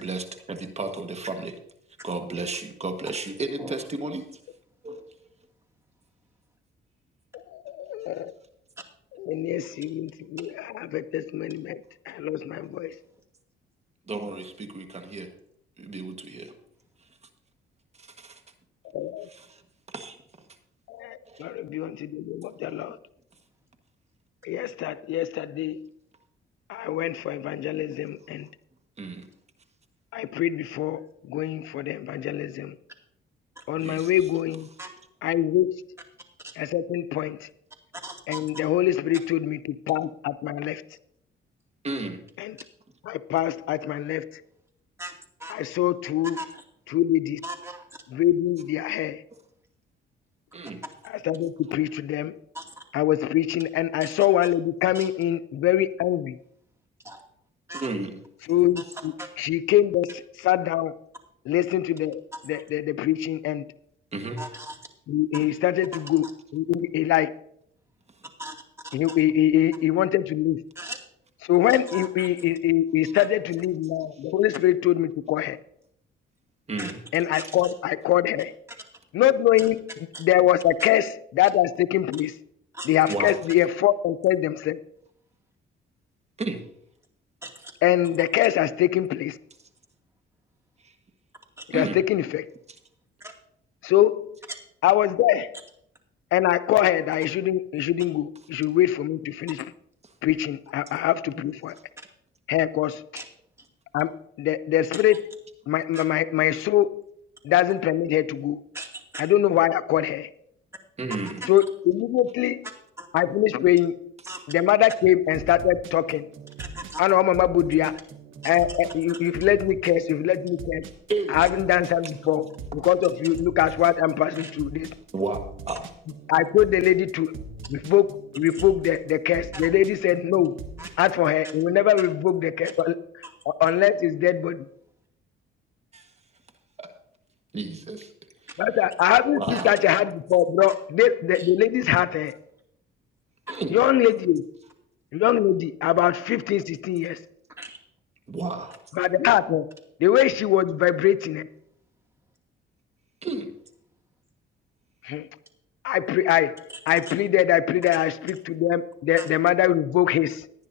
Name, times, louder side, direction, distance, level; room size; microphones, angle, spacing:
voice 1, 0.0-1.6 2.0-4.2 4.8-5.0 14.1-15.3 15.8-16.6 18.0-18.4 19.2-19.6 19.9-20.2 21.3-21.5 22.7-22.9 29.0-29.3 33.7-34.1 41.8-42.2 50.5-50.8 57.7-58.2 64.1-64.4 65.4-65.5 73.0-73.1 76.7-77.0 83.1-83.3 86.4-86.6 90.8-90.9 91.7-92.0 101.3-101.4 111.0-111.4 114.4-114.5 121.1-121.4 125.1-125.4 125.7-125.8 135.9-136.1 136.8-136.9 137.5-138.1 138.4-138.7 139.4-139.7 143.5-143.8 148.3-148.8 153.2-153.5, right 3 dB, 35° right, 1.5 m, -32 dB
voice 2, 7.5-8.3 9.2-11.8 12.1-12.9 18.9-19.3 20.9-23.0 24.4-25.8 26.7-28.5 30.1-32.8 33.7-34.7 35.2-35.8 36.6-37.5 38.3-40.8 42.4-42.6 43.0-44.3 45.5-46.4 46.9-47.4 48.1-49.2 51.2-52.3 52.9-56.4 58.5-60.1 60.4-60.9 61.5-63.6 65.1-66.3 66.5-67.3 68.9-70.6 71.5-75.6 77.1-78.5 79.1-79.8 80.2-82.3 82.9-84.8 87.8-89.4 91.7-92.4 93.8-94.3 94.8-95.5 96.3-99.7 100.2-101.7 102.5-103.0 103.9-105.3 105.7-107.0 107.4-108.6 109.2-110.3 111.5-112.7 113.1-114.1 114.5-116.3 117.0-118.0 118.4-120.8 121.3-122.4 122.7-124.9 126.3-127.3 127.7-130.6 131.0-133.0 133.5-134.7 138.6-142.4 143.7-144.4 145.1-147.2 149.0-149.7 150.0-151.5 155.0-155.3 155.8-160.5, left 13 dB, 80° left, 0.5 m, -23 dB
voice 3, 38.0-38.4 45.0-45.5 46.2-46.6 47.4-47.9 52.5-52.7 54.0-54.1 54.9-55.1 57.0-57.2 57.7-57.9 58.8-58.9 59.2-59.3 62.3-62.6 64.4-64.8 65.3-65.4 65.9-66.0 68.4-69.2 70.8-71.0 71.7-72.3 73.1-73.3 76.8-76.9 77.3-77.7 79.6-79.7 80.1-80.3 80.8-80.9 82.7-83.3 87.4-87.7 91.6-91.7 93.2-93.3 103.1-103.3 104.9-105.0 105.9-106.1 108.7-109.2 111.2-111.5 113.0-113.1 114.3-114.4 116.6-117.0 118.4-118.8 119.1-119.2 121.4-121.5 124.3-124.5 128.6-128.7 129.5-129.6 130.8-130.9 132.0-132.1 139.5-139.6 141.3-141.5 143.5-143.6 147.6-147.8 156.7-156.8 157.1-157.2 159.2-159.3, right 1 dB, 15° right, 2.4 m, -38 dB
sound 1, 115.3-131.3, right 4 dB, 80° right, 1.4 m, -40 dB
18.5 x 10.0 x 2.7 m
cardioid pair, 90°, 20 cm